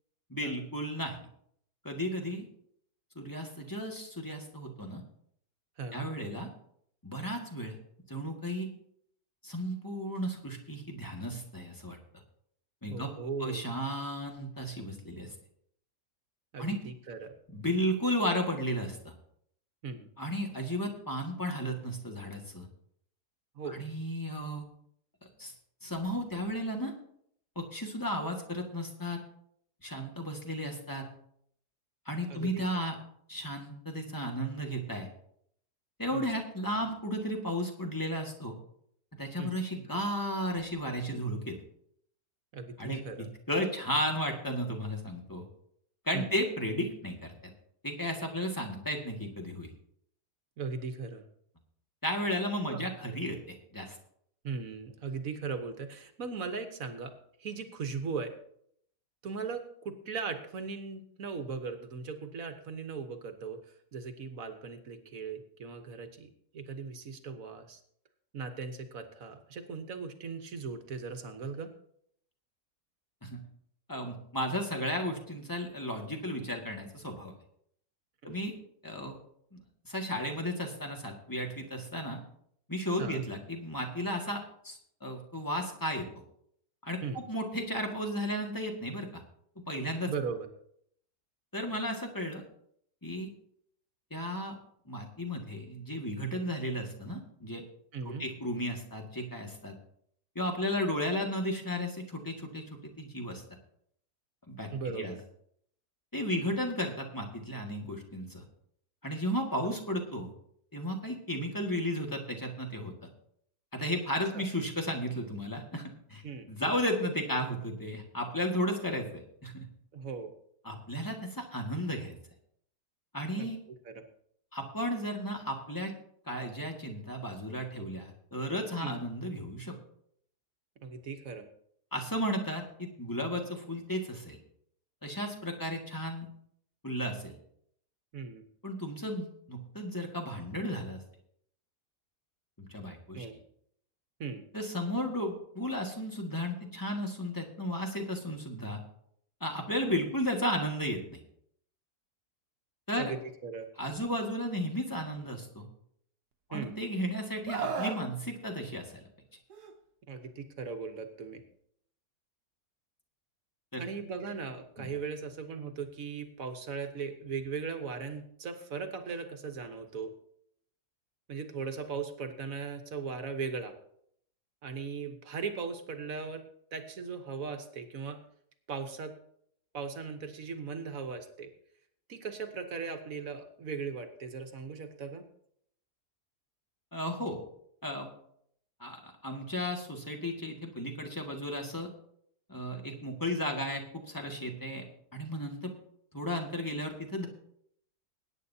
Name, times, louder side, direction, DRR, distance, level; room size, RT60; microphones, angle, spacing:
voice 1, 0.3-1.2 1.8-2.5 3.2-5.0 5.9-6.5 7.0-7.8 8.1-8.7 9.4-12.0 12.8-13.1 13.4-15.3 16.6-16.8 17.5-19.1 20.2-22.7 23.7-24.6 25.4-25.5 25.8-26.9 27.6-29.2 29.8-31.1 32.1-33.0 33.3-35.1 36.0-38.6 39.2-41.6 42.8-45.5 46.1-47.3 47.8-49.7 52.0-54.0 73.2-73.4 73.9-77.3 78.2-78.5 78.8-79.2 79.5-82.2 82.7-86.1 86.8-87.0 87.3-89.2 89.7-90.1 91.5-92.4 93.0-93.3 94.1-94.6 94.9-97.6 98.1-99.7 100.4-103.4 104.5-104.7 105.0-105.1 106.1-108.4 109.0-110.3 110.7-113.1 113.7-116.2 116.5-119.7 120.6-122.2 123.1-123.6 124.5-125.9 126.3-129.8 131.9-134.4 135.0-136.3 136.8-137.3 138.6-141.0 142.6-143.3 144.5-148.8 149.4-151.2 152.9-153.1 153.8-155.7 156.5-159.0 163.7-163.8 164.8-164.9 186.9-187.4 187.8-188.1 188.8-191.9 192.5-194.8 195.1-195.7 196.1-197.3, equal, 15° left, 2 dB, 1.7 m, -34 dB
voice 2, 5.8-6.1 12.9-13.6 16.5-17.3 19.8-20.1 23.5-23.8 32.3-32.6 36.1-36.3 39.4-39.6 42.5-43.3 46.1-46.3 50.6-51.2 52.6-52.9 54.4-57.1 57.4-58.3 59.2-63.6 63.9-67.8 68.3-71.7 78.3-78.4 83.0-83.2 87.0-87.2 90.1-90.5 97.9-98.3 104.7-105.2 114.3-114.5 116.2-116.5 119.9-120.3 123.4-123.5 123.8-124.0 128.8-129.0 130.8-131.5 138.1-138.4 143.1-143.4 144.2-144.4 153.0-153.7 156.5-156.7 160.1-161.4 163.8-170.1 171.3-173.7 174.6-176.5 176.7-178.2 178.7-179.1 179.7-181.5 182.1-185.3, right 5 dB, 60° right, 7 dB, 1.5 m, -38 dB
Screaming, 157.5-158.0 159.5-159.7, right 6 dB, 80° right, 1.4 m, -34 dB
21.0 x 9.7 x 2.8 m, 0.68 s
omnidirectional pair, 1.7 m